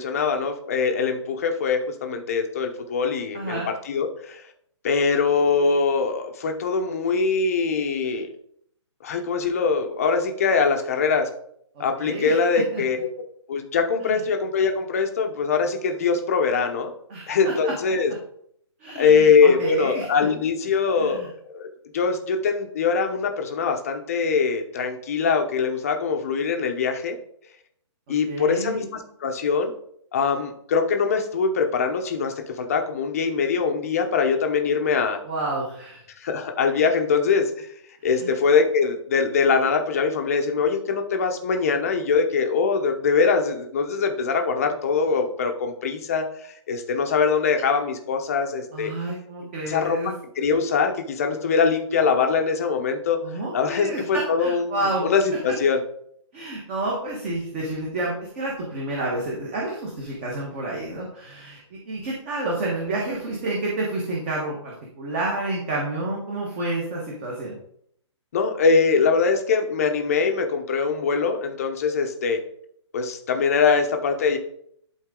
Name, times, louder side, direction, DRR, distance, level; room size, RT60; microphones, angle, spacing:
voice 1, 0.0-3.6 3.8-4.4 4.8-8.3 9.0-11.3 11.8-13.1 13.5-16.9 17.3-18.1 18.9-21.7 21.9-27.2 28.1-29.7 30.1-35.2 36.2-37.7 38.0-48.9 49.7-50.0 50.4-53.2 53.5-55.8 68.3-72.4 72.9-74.4, left 5 dB, 30° left, 5 dB, 0.8 m, -22 dB
voice 2, 3.3-3.7 11.7-12.8 14.0-14.2 17.1-17.7 18.8-20.1 21.0-21.3 28.3-28.8 35.2-36.0 38.0-38.3 48.7-50.1 53.2-55.0 56.3-67.5, right 2 dB, 20° right, -3 dB, 1.3 m, -30 dB
11.5 x 4.0 x 3.8 m, 0.68 s
hypercardioid pair, 175°, 16 cm